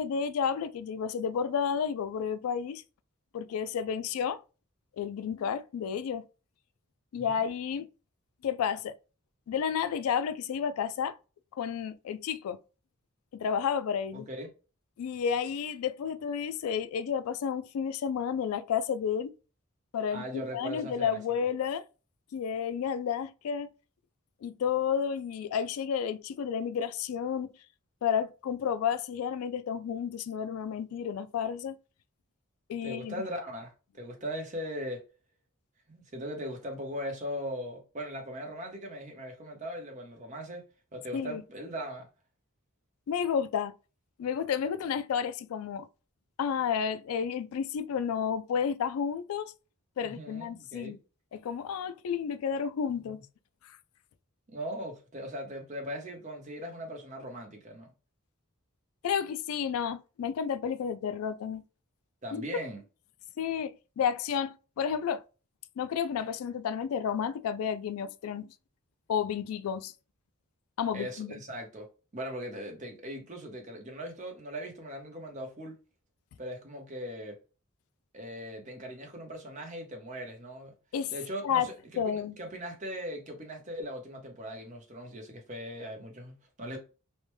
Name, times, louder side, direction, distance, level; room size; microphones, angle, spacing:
voice 1, 0.0-2.8 3.3-4.4 5.0-6.2 7.1-7.9 8.4-8.9 9.5-11.2 11.5-12.6 13.3-14.3 15.0-19.3 19.9-21.8 22.3-23.7 24.4-27.5 28.0-31.8 32.7-33.1 41.1-41.4 43.1-43.7 44.2-45.9 46.4-49.5 50.0-51.0 51.3-53.2 53.6-53.8 59.0-61.6 62.3-62.4 63.4-65.2 65.8-68.5 69.1-69.9 70.8-71.3 80.9-81.1 81.4-81.7 82.0-82.3, left 7 dB, 80° left, 0.3 m, -31 dB
voice 2, 14.1-14.5 20.1-21.5 32.8-35.0 35.9-40.7 40.9-42.1 50.0-51.0 53.0-53.1 54.5-57.9 62.2-62.8 66.1-66.2 70.9-75.8 76.4-77.4 78.1-80.7 81.1-86.8, equal, 35° right, 0.8 m, -39 dB
3.2 x 2.1 x 3.0 m
head